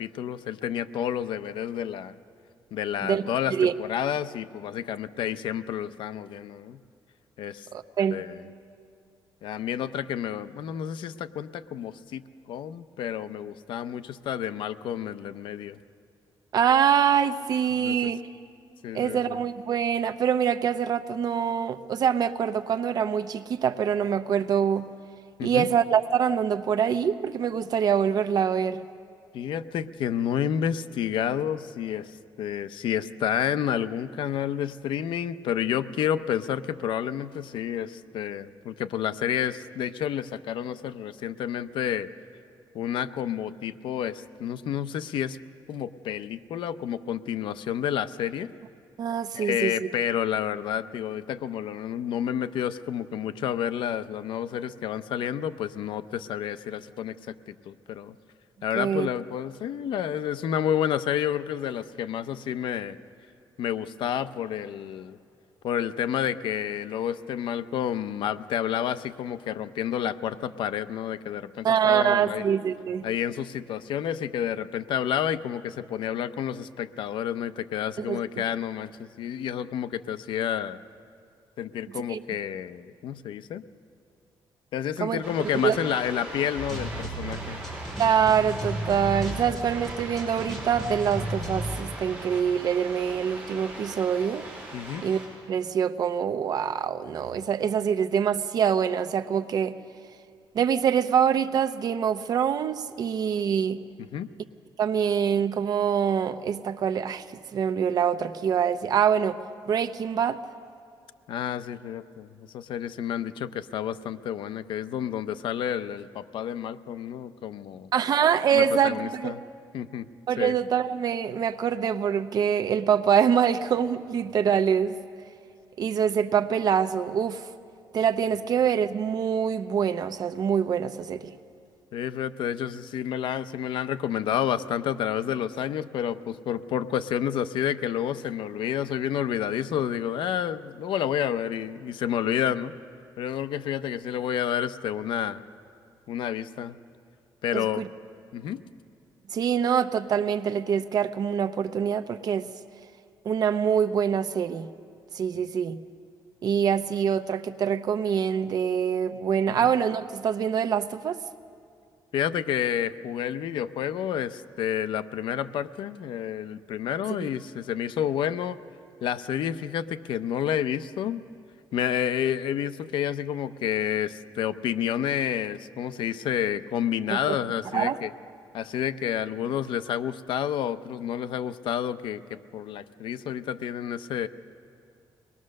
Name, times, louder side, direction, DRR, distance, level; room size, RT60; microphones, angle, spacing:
voice 1, 0.0-2.2 2.7-6.8 7.4-7.7 8.1-8.4 9.4-12.2 12.5-15.8 17.7-18.0 18.8-19.4 25.4-25.7 29.3-32.1 32.4-42.1 42.7-45.4 45.7-48.5 49.3-58.1 58.6-63.0 63.6-65.2 65.6-72.4 73.0-80.8 81.6-83.6 84.7-87.6 94.7-95.0 104.1-104.3 111.3-112.3 112.5-117.9 118.5-119.4 119.7-120.1 120.4-120.6 131.9-142.7 143.2-145.4 146.1-146.8 147.4-147.8 148.3-148.6 155.3-155.5 159.5-159.7 162.1-168.6 169.0-171.2 171.7-178.1 178.5-184.3, left 9 dB, 75° left, 13 dB, 0.6 m, -30 dB
voice 2, 7.7-8.2 16.5-18.2 18.9-24.9 25.4-28.8 49.0-49.7 58.7-59.1 71.6-73.0 78.0-78.2 82.1-82.2 85.0-85.2 85.6-85.8 88.0-94.5 95.0-95.2 95.5-99.7 100.5-103.8 104.8-107.2 107.5-109.4 109.7-110.4 117.9-119.3 120.3-124.9 125.8-127.5 127.9-131.2 147.5-147.9 149.3-152.5 153.3-154.7 155.1-155.8 156.4-161.2 177.1-177.2 177.7-178.0, right 8 dB, 50° right, 11 dB, 0.7 m, -25 dB
sound 1, 85.2-95.3, right 2 dB, 20° right, 5.6 m, -40 dB
sound 2, 86.5-91.7, equal, 5° left, 5.8 m, -35 dB
23.5 x 20.0 x 6.5 m, 2.3 s
cardioid pair, 155°, 8 cm